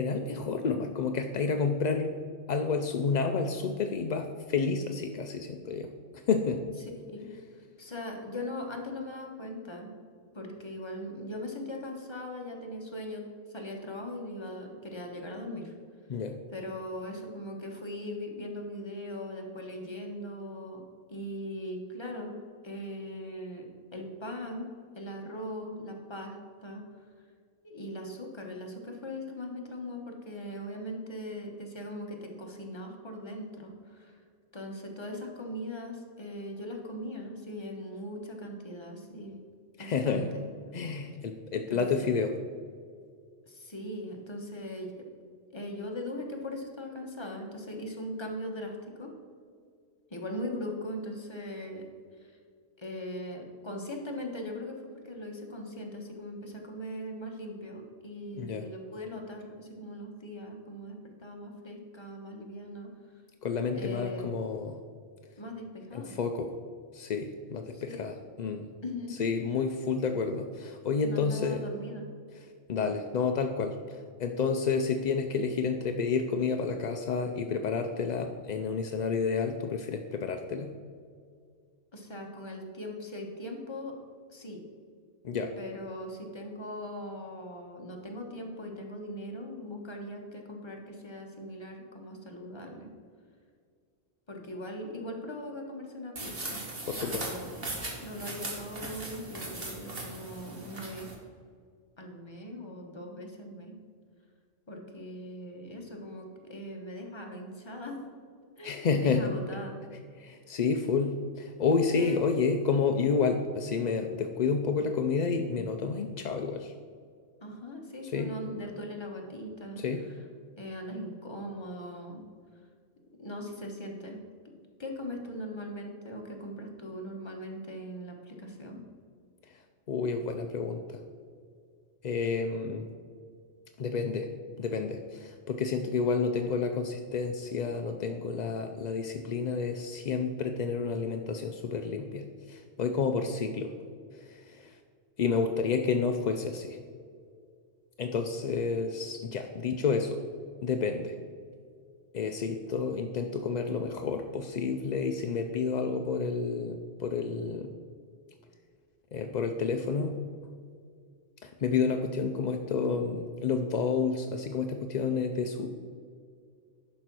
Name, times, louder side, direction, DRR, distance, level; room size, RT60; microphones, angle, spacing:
voice 1, 0.0-2.1 2.5-5.9 6.3-6.6 16.1-16.4 39.8-40.3 40.7-42.3 58.4-58.7 63.4-64.8 65.9-66.5 66.9-68.7 69.2-71.6 72.7-80.7 85.2-85.5 96.9-97.2 108.6-109.3 110.2-116.7 118.0-118.3 119.8-120.0 129.9-131.0 132.0-132.9 133.8-134.3 134.6-143.7 144.2-144.8 145.2-146.8 148.0-150.2 150.6-151.2 152.1-157.7 159.1-160.1 161.4-165.7, left 5 dB, 55° left, 5 dB, 0.4 m, -30 dB
voice 2, 7.8-9.9 10.3-13.3 13.5-15.7 16.5-20.8 21.1-22.4 22.6-27.0 27.6-34.2 34.5-39.4 39.8-40.4 41.7-42.1 43.5-45.1 45.5-49.1 50.1-51.9 52.2-52.3 52.8-62.9 63.7-64.4 65.4-66.2 67.7-68.0 68.8-69.2 71.0-72.1 81.9-84.0 84.3-84.6 85.6-92.9 94.3-101.1 102.0-103.8 104.7-108.0 108.6-109.8 111.9-112.2 117.4-119.8 120.1-120.2 120.6-122.2 123.2-124.2 124.8-128.8, left 1 dB, 20° left, 1 dB, 1.3 m, -40 dB
sound 1, 96.2-101.2, right 2 dB, 50° right, 1.8 m, -39 dB
11.0 x 4.4 x 6.1 m, 2.1 s
omnidirectional pair, 1.3 m